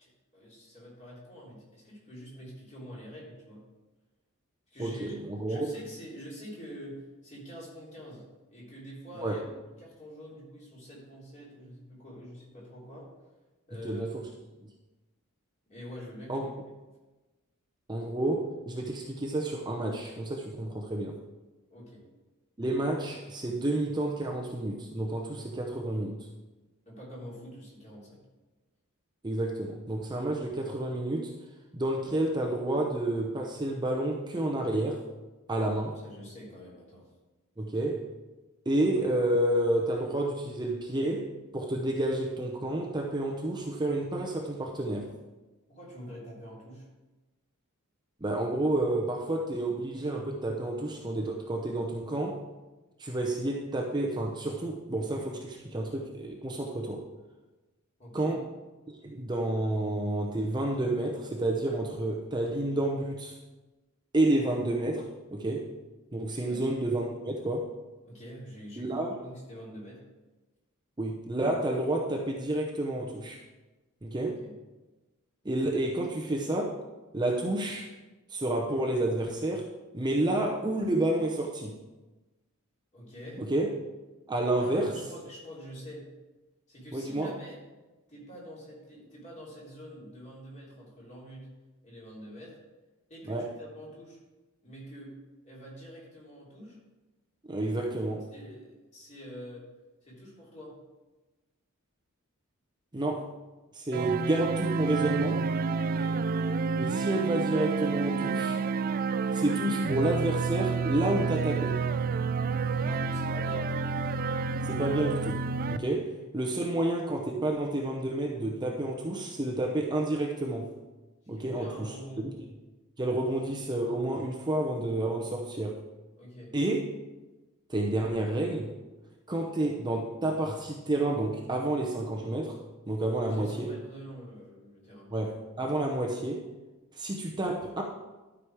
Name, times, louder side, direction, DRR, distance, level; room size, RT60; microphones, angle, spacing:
voice 1, 0.0-3.6 4.7-5.1 5.5-8.2 8.5-9.4 9.8-13.1 13.7-14.1 15.7-16.5 21.7-22.0 26.8-28.2 35.9-37.1 45.7-46.9 58.0-58.4 66.4-66.6 68.0-70.0 74.2-74.5 82.9-83.4 84.5-86.1 86.7-87.6 88.1-91.5 91.8-92.6 93.1-94.2 94.6-95.2 95.4-96.8 98.3-99.6 100.0-100.8 103.9-104.1 105.8-106.2 112.8-113.9 116.0-116.8 121.3-122.3 126.2-126.5 133.2-135.1, equal, 30° left, -6 dB, 3.4 m, -46 dB
voice 2, 4.8-5.7 9.2-9.4 13.8-14.1 16.3-16.4 17.9-21.2 22.6-26.3 29.2-31.3 31.7-35.0 35.5-36.0 37.6-38.1 38.7-45.1 48.2-52.4 53.0-57.0 58.1-58.4 58.9-63.4 64.1-65.6 66.1-67.7 68.8-69.2 71.0-73.4 74.0-74.4 75.4-76.8 77.1-77.9 78.3-79.7 79.9-81.8 83.4-83.7 84.3-84.9 86.9-87.3 93.3-93.5 97.5-98.3 102.9-103.3 103.7-105.5 106.8-108.6 109.3-111.8 114.6-120.7 121.3-121.9 123.0-125.8 126.5-126.8 127.7-128.7 129.3-132.6 132.9-133.7 135.1-136.5 136.9-137.8, right 1 dB, 20° right, 0 dB, 0.7 m, -30 dB
sound 1, 103.9-115.8, right 4 dB, 40° right, 0.3 m, -29 dB
12.5 x 5.0 x 4.8 m, 1.1 s
head